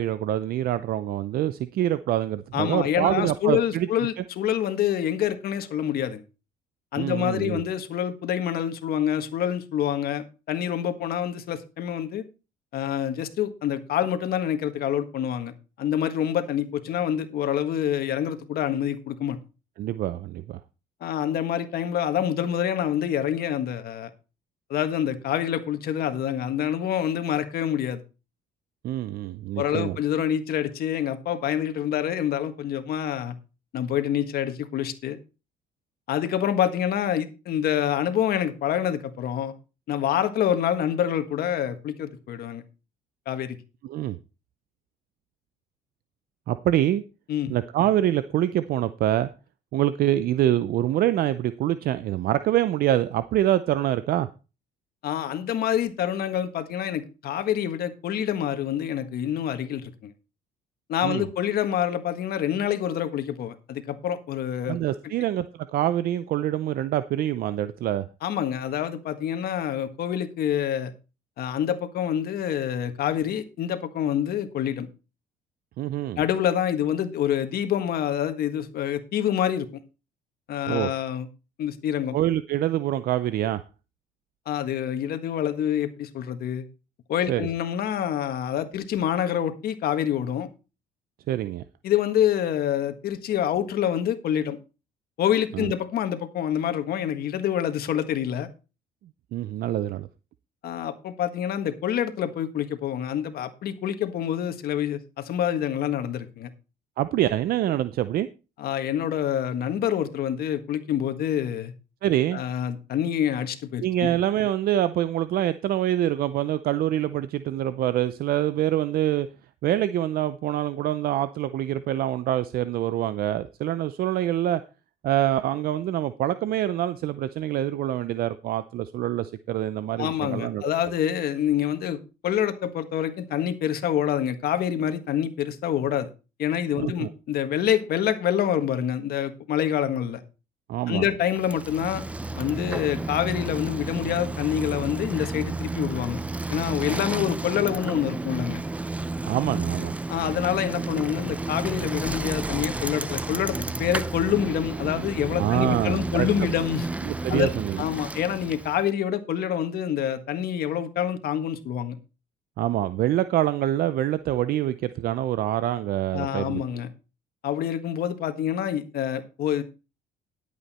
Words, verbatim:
போயிறக்கூடாது. நீராடுறவங்க வந்து ஆமா. சிக்கிரக்கூடாதுங்கிறதுக்காக ஏன்னா பாதுகாப்பா சுழல் சுழல் பிடிச்சுக்கிட்டு சுழல் வந்து எங்க இருக்குன்னே சொல்ல முடியாது. ம், அந்த ம், மாதிரி ம். வந்து சுழல் புதை மணல்ன்னு சொல்லுவாங்க, சுழல்ன்னு சொல்லுவாங்க. தண்ணி ரொம்ப போனா வந்து சில சமயம் வந்து ஆ ஜஸ்ட் அந்த கால் மட்டும் தான் நனைக்கிறதுக்கு அலோட் பண்ணுவாங்க. அந்த மாரி ரொம்ப தண்ணி போச்சுன்னா வந்து ஓரளவு இறங்குறதுக்கு கூட அனுமதி குடுக்க மாட் கண்டிப்பா, கண்டிப்பா. ஆ அந்த மாரி டைம்ல அதான் முதல் முறையா நான் வந்து இறங்கி அந்த அதாவது அந்த காவிரியில குளிச்சது அதுதாங்க. அந்த அனுபவம் வந்து மறக்கவே முடியாது. ம், ம். ஓரளவு நிச்சயமா. கொஞ்சம் தூரம் நீச்சல் அடிச்சு, எங்க அப்பா பயந்துகிட்டு இருந்தாரு. இருந்தாலும் கொஞ்சமா நான் போயிட்டு நீச்சல் அடிச்சு குளிச்சுட்டு, அதுக்கப்புறம் பார்த்தீங்கன்னா, இத் இந்த அனுபவம் எனக்கு பழகுனதுக்கப்புறம், நான் வாரத்துல ஒரு நாள் நண்பர்கள் கூட குளிக்கிறதுக்கு போயிடுவேங்க, காவேரிக்கு. ம். அப்படி இந்த ம். காவிரியில குளிக்க போனப்ப, உங்களுக்கு இது ஒரு முறை நான் இப்படி குளிச்சேன். இத மறக்கவே முடியாது. அப்படி ஏதாவது தருணம் இருக்கா? ஆ அந்த மாரி தருணங்கள்னு பார்த்தீங்கன்னா, எனக்கு காவேரிய விட கொள்ளிடம் ஆறு வந்து எனக்கு இன்னும் அருகில் இருக்குங்க. நான் வந்து ம். கொள்ளிடம் ஆறுல பார்த்தீங்கன்னா, ரெண்டு நாளைக்கு ஒரு தடவ குளிக்க போவேன். அதுக்கப்புறம் ஒரு அந்த குறிப்பிட்ட ஸ்ரீரங்கத்தில காவிரியும், கொள்ளிடமும் ரெண்டா பிரியுமா அந்த இடத்துல? ஆமாங்க. அதாவது பார்த்தீங்கன்னா, கோவிலுக்கு அ அந்த பக்கம் வந்து காவிரி, இந்த பக்கம் வந்து கொள்ளிடம். ம்ஹ்ம். நடுவுல தான் இது வந்து ஒரு தீபம் அதாவது இது அ தீவு மாரி இருக்கும். ஆ ஓ! இந்த ஸ்ரீரங்கம். கோயிலுக்கு இடதுபுறம் காவிரியா? அது இடது, வலது எப்படி சொல்றது? கோயிலுக்கு சரி, சரி. முன்னம்னா அதாவது திருச்சி மாநகர ஒட்டி காவேரி ஓடும். சரிங்க. இது வந்து திருச்சி அவுட்டர்ல வந்து கொள்ளிடம். கோவிலுக்கு ம். இந்த பக்கமும், அந்த பக்கம் அந்த மாரி இருக்கும். எனக்கு இடது, வலது சொல்ல தெரியல. ம். நல்லது, நல்லது. அ அப்போ பார்த்தீங்கன்னா, இந்த கொள்ளிடத்தில போய் குளிக்க போவோங்க. அந்த அப்படி குளிக்க போம்போது சில வி அசம்பாவிதங்கள்லாம் நடந்திருக்குங்க. அப்படியா? என்னங்க நடந்துச்சு அப்படி? அ என்னோட நண்பர் ஒருத்தர் வந்து குளிக்கும்போது, சரி. அ தண்ணி அடிச்சுட்டு நீங்க போயிருச்சுங்க. எல்லாமே வந்து அப்ப உங்களுக்கெல்லாம் எத்தன வயது இருக்கும்? அப்ப வந்து கல்லூரியில படிச்சுட்டு இருந்திருப்பாரு. சில பேர் வந்து வேலைக்கு வந்தா போனாலும் கூட வந்து ஆத்துல குளிக்கிறப்ப எல்லாம் ஒன்றாக சேர்ந்து வருவாங்க. சில ந சூழ்நிலைகள்ல அ அங்க வந்து நம்ம பழக்கமே இருந்தாலும் சில பிரச்சனைகள எதிர்கொள்ள வேண்டியதா இருக்கும். ஆத்துல சுழல்ல சிக்கிறது இந்த மாரி ஆமாங்க. விஷயங்கள்லாம் நடக்கும். அதாவது நீங்க வந்து கொள்ளிடத்த பொறுத்தவரைக்கும் தண்ணி பெருசா ஓடாதுங்க. காவேரி மாரி தண்ணி பெருசா ஓடாது. ஏன்னா, இது வந்து ம் ம்ஹ்ம். இந்த வெள்ளை வெள்ள வெள்ளம் வரும் பாருங்க, இந்த மழை காலங்கள்ல. ஆமா. அந்த டைம்ல மட்டும் தான் வந்து காவேரியில வந்து விட முடியாத தண்ணீகள வந்து இந்த சைடு திருப்பி விடுவாங்க. ஏன்னா, எல்லாமே ஒரு கொள்ளளவுன்னு ஒண்ணு இருக்கும்லங்க. ஆமாங்க, ஆமா. ஆ அதனால என்ன பண்ணுவாங்கன்னா, இந்த காவிரியில விட முடியாத தண்ணீய கொள்ளிடத்தில கொள்ளிடத்துக்கு பேரே கொள்ளும் இடம். அதாவது எவ்வளோ ஆ தண்ணி விட்டாலும் கொள்ளும் கரெக்ட்டா இடம். ரொம்ப சரியா அத சொன்னீங்க. ஆமா. ஏன்னா நீங்க காவேரிய விட கொள்ளிடம் வந்து இந்த தண்ணி எவ்வளோ விட்டாலும் தாங்கும்ன்னு சொல்லுவாங்க. ஆமா. வெள்ள காலங்கள்ல வெள்ளத்த வடிய வைக்கிறதுக்கான ஒரு ஆறா அங்க ஆ அத ஆமாங்க. பயன்படுத்துவாங்க. அப்படி இருக்கும்போது பார்த்தீங்கன்னா, இ அ ஒ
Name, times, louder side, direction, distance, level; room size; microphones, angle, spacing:
voice 1, 0.0-3.9 7.0-7.6 19.8-20.6 28.8-30.0 43.8-44.2 46.5-47.0 47.5-49.3 49.7-54.3 61.0-61.2 64.7-68.1 75.8-76.2 80.7-80.9 82.1-83.6 87.3-87.4 91.3-91.6 95.5-95.7 99.3-100.1 107.0-108.3 112.0-112.4 113.8-119.3 119.6-124.6 125.0-130.7 136.8-137.1 140.7-141.1 149.3-149.9 155.4-156.3 157.0-157.8 162.6-166.6, right 12 dB, 65° right, 0.6 m, -25 dB
voice 2, 2.5-6.2 6.9-12.2 12.7-15.5 15.8-19.4 21.0-24.1 24.7-28.0 29.6-33.3 33.7-35.2 36.1-39.5 39.9-42.6 43.2-43.6 47.3-47.5 55.0-60.1 60.9-64.8 68.2-70.9 71.4-74.9 76.2-79.7 80.5-81.3 81.6-82.2 84.4-86.6 87.1-90.5 91.8-94.6 95.2-98.5 100.6-106.5 108.6-111.7 112.3-114.1 130.0-136.1 136.4-140.2 140.9-142.0 142.4-146.2 146.5-148.6 150.1-156.9 157.3-157.5 157.8-162.0 166.1-166.9 167.4-169.6, left 10 dB, 65° left, 1.6 m, -26 dB
Bicycle, 141.3-158.8, right 2 dB, 10° right, 0.5 m, -32 dB
11.0 x 8.3 x 4.2 m
cardioid pair, 110°, 17 cm